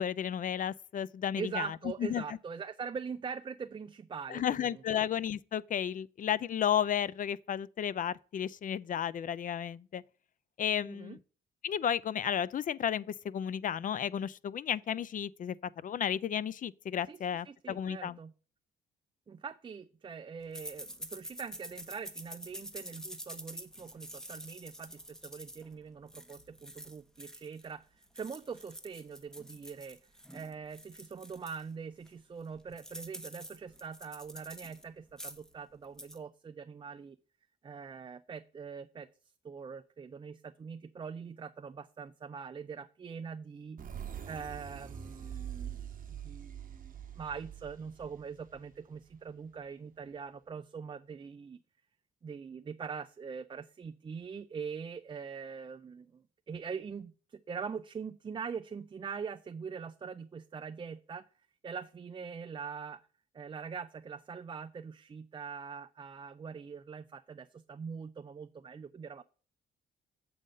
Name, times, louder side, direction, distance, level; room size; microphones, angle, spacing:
voice 1, 0.0-2.2 4.3-10.0 10.6-11.2 11.6-18.2, left 9 dB, 45° left, 0.4 m, -33 dB
voice 2, 1.4-5.0 10.8-11.2 17.1-17.2 17.5-18.3 19.3-30.0 30.3-37.2 37.6-39.1 39.4-43.8 44.3-51.6 52.2-61.3 61.6-63.0 63.3-69.2, right 6 dB, 25° right, 0.4 m, -43 dB
sound 1, 20.5-27.7 28.0-31.6 32.1-32.2 32.4-34.8 35.1-35.5 35.8-36.2, equal, 5° left, 1.0 m, -47 dB
sound 2, 43.8-49.3, right 9 dB, 45° right, 1.1 m, -44 dB
7.7 x 3.9 x 6.2 m
cardioid pair, 90°, 20 cm